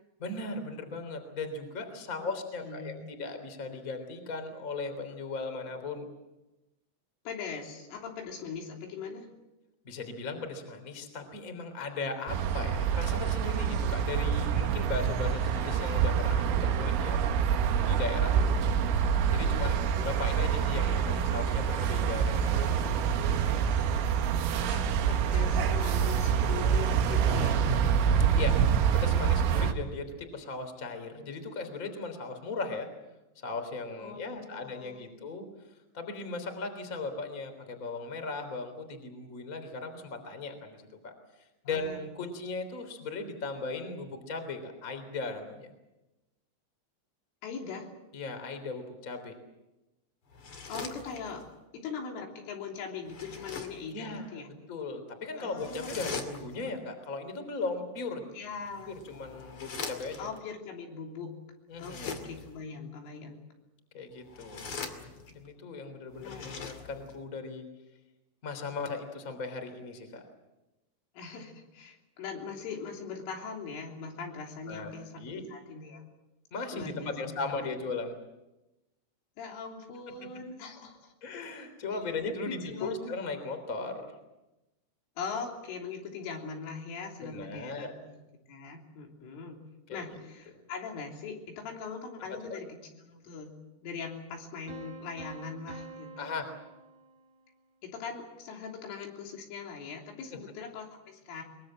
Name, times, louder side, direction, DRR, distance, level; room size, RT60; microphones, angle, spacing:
voice 1, 0.2-6.0 9.8-17.3 17.8-18.6 19.3-22.9 28.3-32.9 33.3-35.4 35.9-41.1 41.6-45.7 48.1-49.4 53.9-54.4 54.7-58.2 58.8-60.3 61.7-62.2 63.9-67.6 68.4-70.2 74.7-75.4 76.5-78.1 81.2-84.1 87.2-87.9 89.9-90.2 92.4-92.6 96.2-96.5, left 3 dB, 20° left, 7 dB, 3.1 m, -37 dB
voice 2, 2.6-3.1 7.3-9.3 18.3-18.7 20.0-20.2 24.7-27.6 34.0-35.1 41.7-42.0 47.4-47.9 50.7-51.4 51.8-54.5 55.4-56.7 58.3-58.9 60.2-61.3 61.8-63.4 66.2-66.5 71.2-76.0 76.5-77.7 79.4-81.1 82.0-82.1 82.5-83.1 85.2-88.1 88.5-89.6 89.9-93.5 93.8-96.3 97.8-101.4, left 5 dB, 80° left, 1 dB, 5.8 m, -41 dB
sound 1, 12.3-29.7, right 7 dB, 85° right, 4.1 m, -26 dB
sound 2, 50.3-51.5 53.0-53.9 55.6-56.7 58.5-60.4 61.7-62.6 64.2-65.5 66.1-67.2, left 5 dB, 40° left, 2.2 m, -42 dB
sound 3, 94.7-97.6, right 5 dB, 60° right, 4.0 m, -47 dB
24.0 x 22.5 x 7.7 m, 0.99 s
omnidirectional pair, 5.7 m